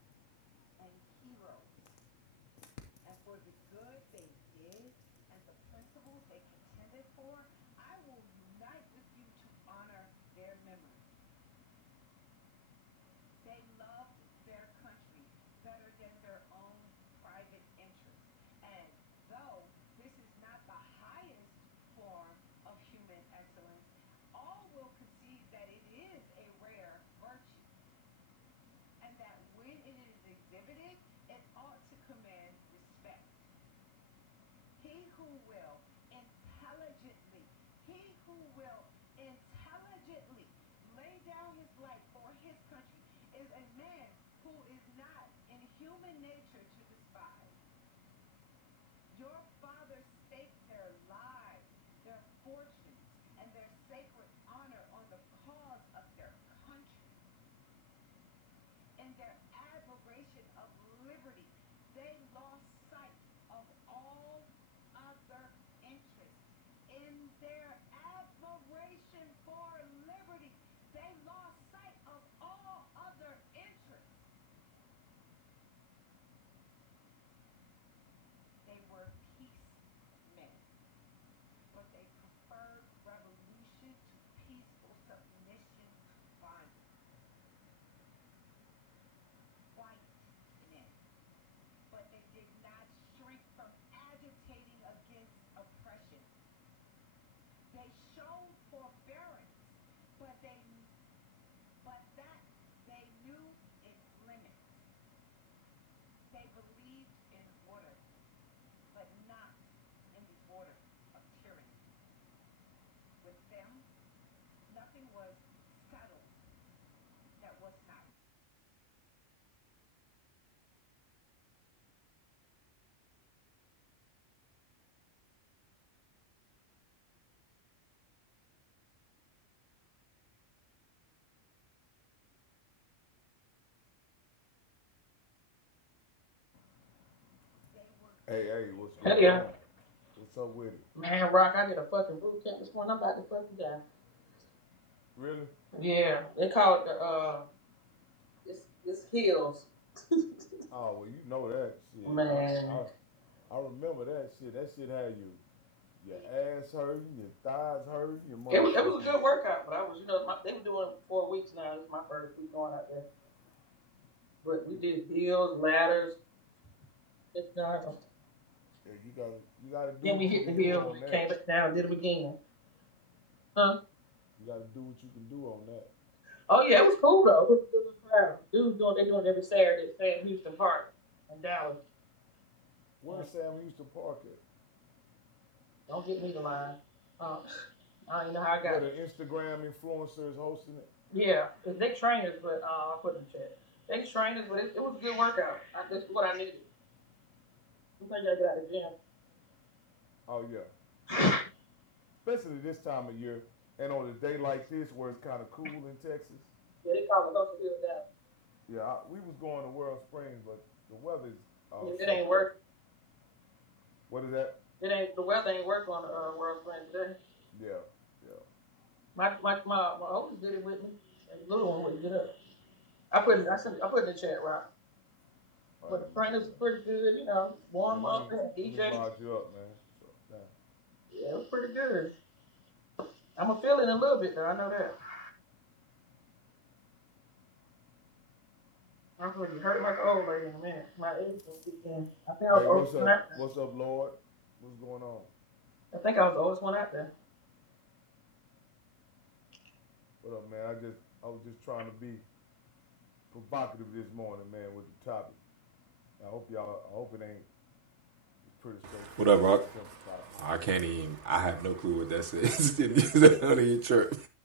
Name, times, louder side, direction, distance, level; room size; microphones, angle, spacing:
voice 1, 0.7-2.0 2.6-4.9 5.3-118.1 136.5-139.5 139.9-141.1 142.5-142.9 143.6-145.8 147.8-148.8 150.0-150.1 150.7-152.9 153.3-159.1 160.8-161.2 161.8-164.8 166.6-167.5 168.3-171.2 172.7-173.2 174.2-176.5 181.3-181.5 182.0-186.1 187.0-188.1 188.6-191.2 193.6-193.9 196.8-198.2 199.3-201.1 201.9-206.9 208.6-212.4 212.9-214.8 217.4-219.2 221.2-221.5 222.7-223.4 225.0-226.6 227.9-228.3 228.6-231.3 232.5-233.0 235.3-239.2 240.9-241.1 241.5-246.0 247.3-248.7 249.0-259.5 259.7-260.5, left 6 dB, 80° left, 1.3 m, -46 dB
voice 2, 139.0-139.4 141.0-143.8 145.7-147.5 148.5-148.6 148.9-149.6 150.1-150.4 152.1-152.8 156.1-156.3 158.5-163.0 164.4-166.1 167.3-168.0 170.0-172.4 173.6-173.8 176.3-180.8 181.3-181.8 183.1-183.2 185.9-186.8 187.2-187.7 188.1-188.8 191.1-193.5 193.9-196.5 198.1-198.9 201.1-201.4 206.8-208.0 211.8-212.4 214.8-217.1 219.2-220.9 221.3-222.3 223.1-224.6 225.9-229.0 231.1-232.1 233.4-235.3 239.2-241.5 241.8-243.2 245.9-247.1, left 1 dB, 30° left, 2.0 m, -29 dB
voice 3, 258.8-259.8 260.4-264.3, right 5 dB, 65° right, 1.5 m, -26 dB
10.5 x 10.0 x 2.9 m
omnidirectional pair, 1.3 m